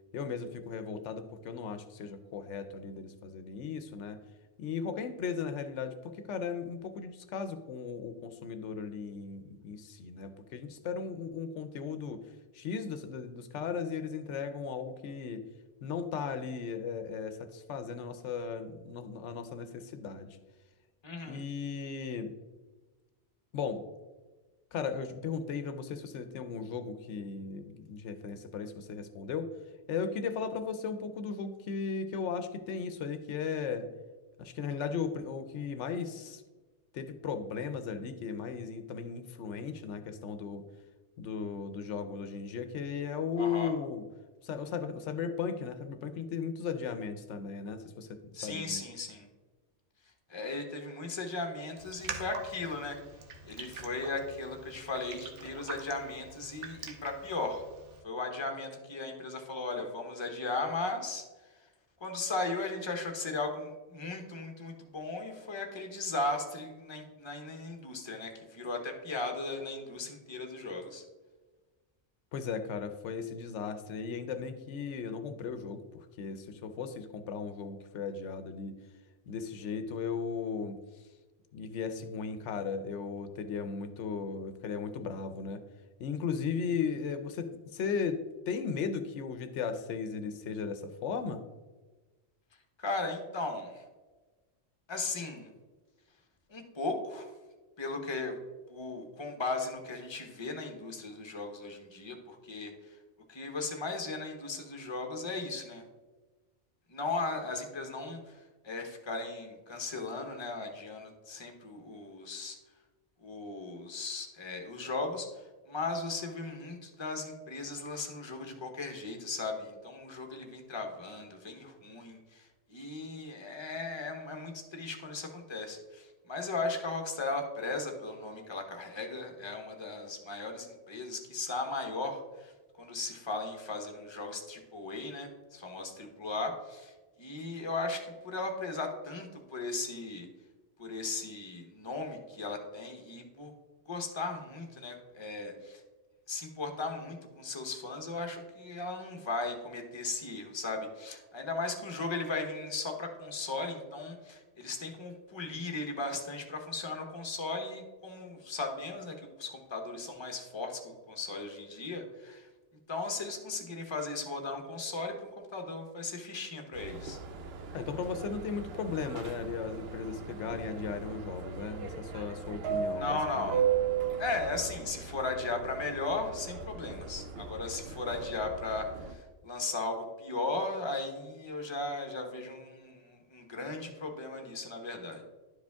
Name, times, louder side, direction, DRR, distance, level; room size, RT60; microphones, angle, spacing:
voice 1, 0.1-4.2 4.6-12.2 12.5-15.4 15.8-20.4 21.3-22.3 23.5-23.8 24.7-29.5 29.9-33.9 34.4-36.4 36.9-40.7 41.2-44.0 44.4-48.8 72.3-75.8 76.2-78.8 79.3-80.8 81.5-85.6 86.0-91.4 167.7-173.6, left 6 dB, 80° left, 9 dB, 0.9 m, -36 dB
voice 2, 21.0-21.4 43.4-43.7 48.3-49.3 50.3-53.0 53.4-57.6 58.0-61.2 62.0-71.0 92.8-93.8 94.9-95.5 96.5-97.3 97.8-98.3 98.7-102.7 103.3-105.8 106.9-112.6 113.2-132.5 132.8-136.9 137.2-140.3 140.8-143.5 143.9-145.8 146.3-162.5 162.9-167.2 172.9-173.6 174.2-185.3, left 3 dB, 25° left, 3 dB, 0.9 m, -37 dB
Raindrop, 51.8-58.0, right 4 dB, 90° right, 1.2 m, -45 dB
Subway metro underground, 166.7-179.1, right 7 dB, 65° right, 0.8 m, -37 dB
11.0 x 5.0 x 3.5 m, 1.3 s
omnidirectional pair, 1.2 m